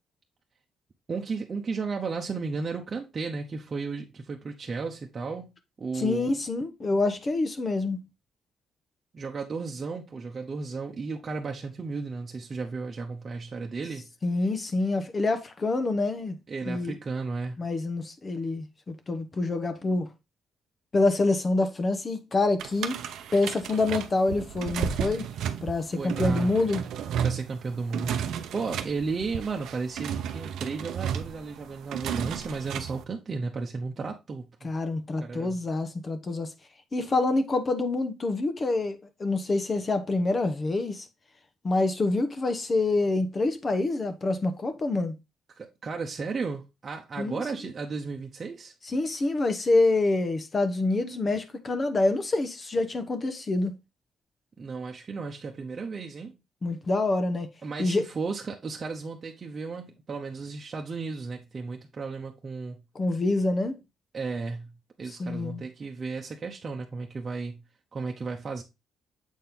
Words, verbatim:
Um que, um que jogava lá, se eu não me engano, era o Kanté, né? Que foi, o- que foi pro Chelsea e tal. Sim, O sim, eu acho que é isso mesmo. jogadorzão, pô, jogadorzão. E o cara é bastante humilde, né? Não sei se tu já viu, já acompanhou a história dele. Sim, sim. af- Ele é africano, né? Ele é E, africano, é. mas eu não sei, ele optou por jogar por, pela seleção da França e, cara, que peça fundamental ele foi, não foi? Pra ser Foi campeão do pra, mundo. pra ser campeão do mundo. Pô, ele, mano, parecia que tinha três jogadores ali jogando na volância, mas era só o Kanté, né? Parecendo um trator, pô. Cara, um O cara era. tratorzaço, um tratorzaço. E falando em Copa do Mundo, tu viu que, é- eu não sei se essa é a primeira vez, mas tu viu que vai ser em três países a próxima Copa, mano? Ca- Cara, sério? A, Sim, agora sim. a dois mil e vinte e seis? Sim, sim, vai ser Estados Unidos, México e Canadá. Eu não sei se isso já tinha acontecido. Não, acho que não. Acho que é a primeira vez, hein? Muito da hora, né? E Mas se ge- for, os, ca- os caras vão ter que ver uma, pelo menos os Estados Unidos, né? Que tem muito problema com. com Visa, né? É, os caras vão Sim. ter que ver essa questão, né? Como é que vai, como é que vai fazer.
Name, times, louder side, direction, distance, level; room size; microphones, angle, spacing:
voice 1, 1.1-5.5 5.8-6.3 9.1-14.1 16.5-17.6 25.9-26.5 27.2-34.7 35.2-35.6 45.6-48.7 54.6-56.3 57.6-62.8 64.1-64.7 65.0-67.6 67.9-68.6, right 4 dB, 40° right, 1.0 m, -34 dB
voice 2, 5.9-8.0 14.2-16.4 16.7-16.9 17.6-20.1 20.9-23.0 23.3-25.3 25.6-26.8 34.6-36.5 36.9-41.0 41.6-45.1 47.2-47.4 48.9-53.8 56.6-57.5 57.8-58.0 62.9-63.8 65.1-65.6, left 2 dB, 35° left, 1.0 m, -26 dB
sound 1, 22.6-33.0, right 8 dB, 80° right, 0.6 m, -33 dB
7.3 x 4.3 x 3.5 m
cardioid pair, 90°, 0 cm